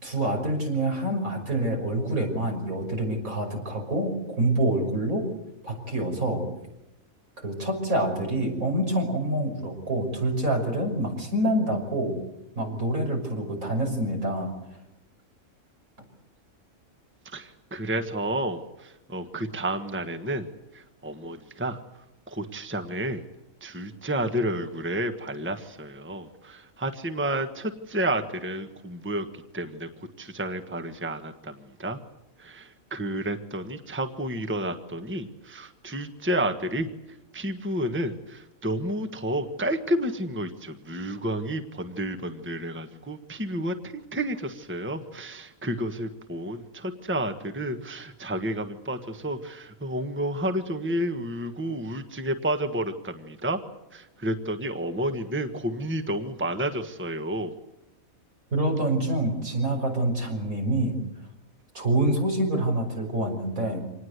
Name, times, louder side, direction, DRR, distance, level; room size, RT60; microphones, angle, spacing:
voice 1, 0.0-5.3 5.6-6.4 7.4-12.2 12.6-14.5 58.5-61.0 61.7-63.8, right 1 dB, 75° right, 2 dB, 6.4 m, -26 dB
voice 2, 17.2-20.5 20.7-21.8 22.3-23.2 23.6-29.9 30.2-32.0 32.4-53.6 53.9-57.5, right 1 dB, 10° right, 7 dB, 1.4 m, -31 dB
26.5 x 19.5 x 8.2 m, 0.94 s
omnidirectional pair, 1.5 m